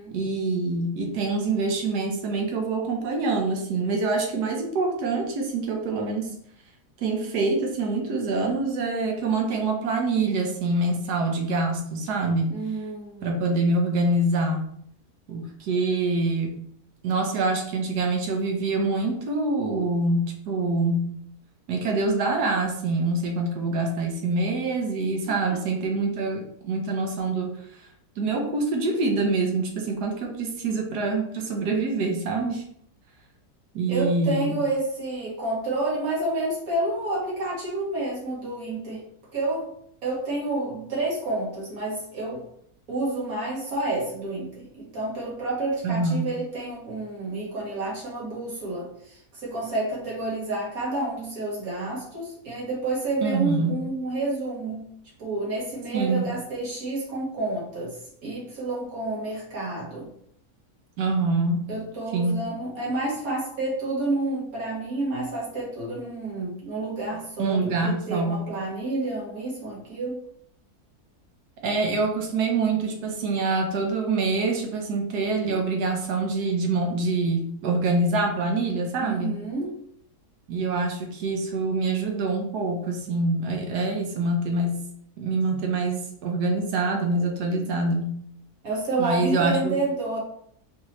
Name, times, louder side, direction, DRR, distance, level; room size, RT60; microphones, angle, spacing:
voice 1, 0.1-6.3 7.0-12.5 13.2-14.7 15.3-16.6 17.0-21.1 21.7-27.6 28.2-32.6 33.7-34.6 45.8-46.3 53.2-53.8 55.9-56.3 61.0-61.7 62.1-62.4 67.4-68.5 71.6-79.4 80.5-84.8 85.2-88.2 89.0-89.8, right 3 dB, 85° right, 2 dB, 1.3 m, -25 dB
voice 2, 12.5-13.3 25.5-25.6 33.9-39.0 39.3-39.7 40.0-42.4 42.9-54.9 55.2-60.1 61.7-70.2 79.0-79.8 88.6-90.2, right 2 dB, 65° right, -5 dB, 1.9 m, -29 dB
3.9 x 2.8 x 3.0 m, 0.65 s
omnidirectional pair, 1.7 m